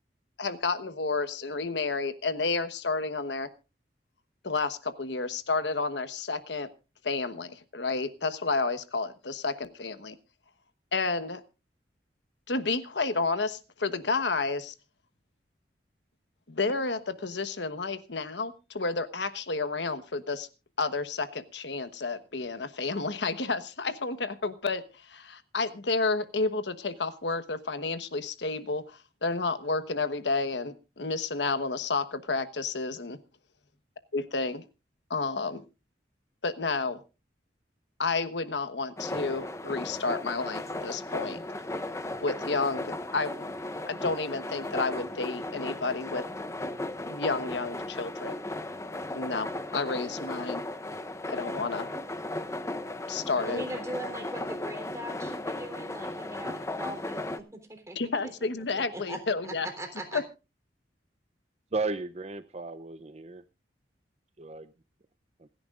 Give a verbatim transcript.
have gotten divorced and remarried, and they are starting on their, the last couple of years, started on their second family, right? That's what I always call it, the second family. And to be quite honest, for the guys, they're at the position in life now to where they're actually around for this other second chance at being a family, I guess. I don't know, but I, they're able to take off work. They're financially stable. They're not working every day and missing out on the soccer practices and everything. Um, but no, I would not want to restart my life at this point with young. I, I don't even think that I would date anybody with young, young children. No, I raised mine. I don't want to start it. You need to do it like with the granddad should be doing, like, you know, yes, exactly. Oh, yes. Sorry, your grandpa wasn't here, so I, I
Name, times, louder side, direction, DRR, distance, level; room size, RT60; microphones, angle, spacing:
voice 1, 0.4-3.5 4.4-6.7 7.0-10.2 10.9-11.4 12.5-14.7 16.5-20.5 20.8-33.2 34.1-34.6 35.1-35.6 36.4-37.0 38.0-41.4 42.2-43.5 43.9-46.2 47.0-48.4 49.1-50.6 51.2-51.9 53.1-53.6 57.9-59.7 60.1-60.2, left 3 dB, 85° left, 12 dB, 1.2 m, -31 dB
sound 1, 39.0-57.4, left 1 dB, 15° left, 0.7 m, -36 dB
voice 2, 53.5-58.3 58.8-60.2, right 1 dB, 15° right, 5 dB, 3.5 m, -40 dB
voice 3, 61.7-63.4 64.4-64.7 65.4-65.5, right 3 dB, 40° right, 13 dB, 0.6 m, -34 dB
27.0 x 10.5 x 2.5 m, 0.31 s
head